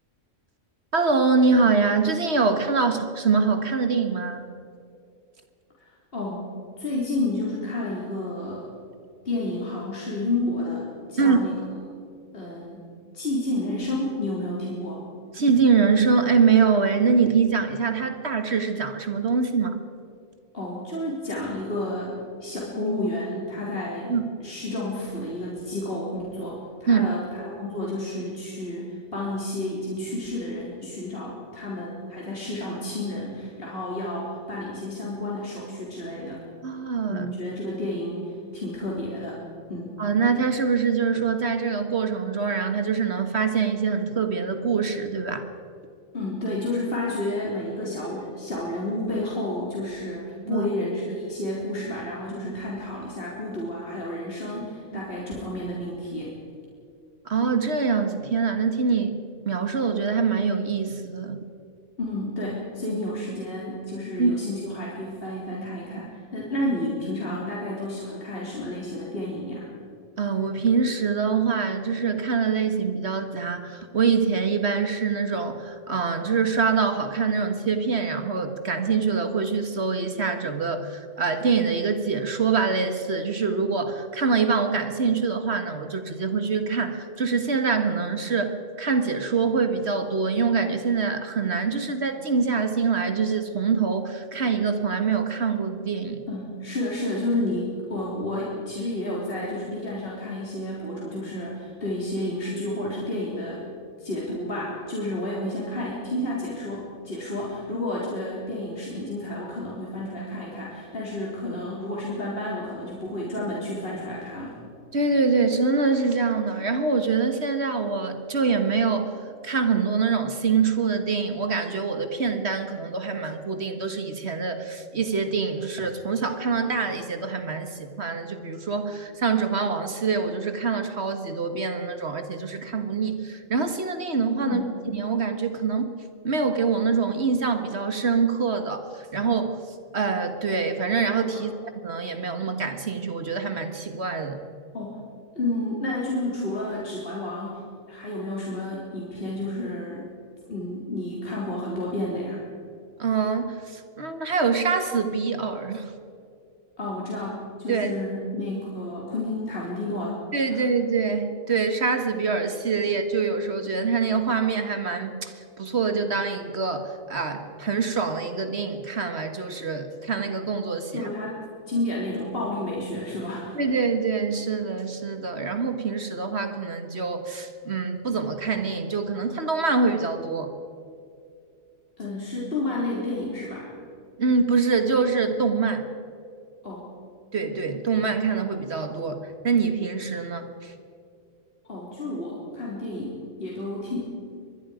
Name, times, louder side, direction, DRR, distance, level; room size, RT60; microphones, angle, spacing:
voice 1, 0.9-4.5 11.2-11.4 15.3-19.8 24.1-24.3 26.9-27.1 36.6-37.3 40.0-45.5 50.5-50.7 57.3-59.2 59.5-61.4 62.9-63.0 64.2-64.3 70.2-96.2 114.9-119.2 119.4-134.6 134.9-135.9 136.2-139.6 139.9-141.5 141.8-144.4 153.0-155.9 157.7-157.9 160.3-171.0 173.6-180.5 184.2-185.9 187.3-190.7, right 5 dB, 50° right, 7 dB, 1.8 m, -24 dB
voice 2, 6.1-8.7 9.3-11.5 12.3-12.9 13.1-15.0 20.5-36.4 37.1-39.4 39.7-40.0 46.1-56.3 62.0-69.7 91.9-92.0 96.3-103.7 104.0-114.6 134.4-134.7 141.3-141.5 144.7-145.0 145.3-147.6 147.9-150.1 150.5-152.4 156.8-160.2 160.5-160.6 170.9-173.6 182.0-183.7 186.6-186.8 191.6-194.1, left 1 dB, 45° left, -5 dB, 3.8 m, -31 dB
25.0 x 21.0 x 5.1 m, 2.5 s
omnidirectional pair, 1.4 m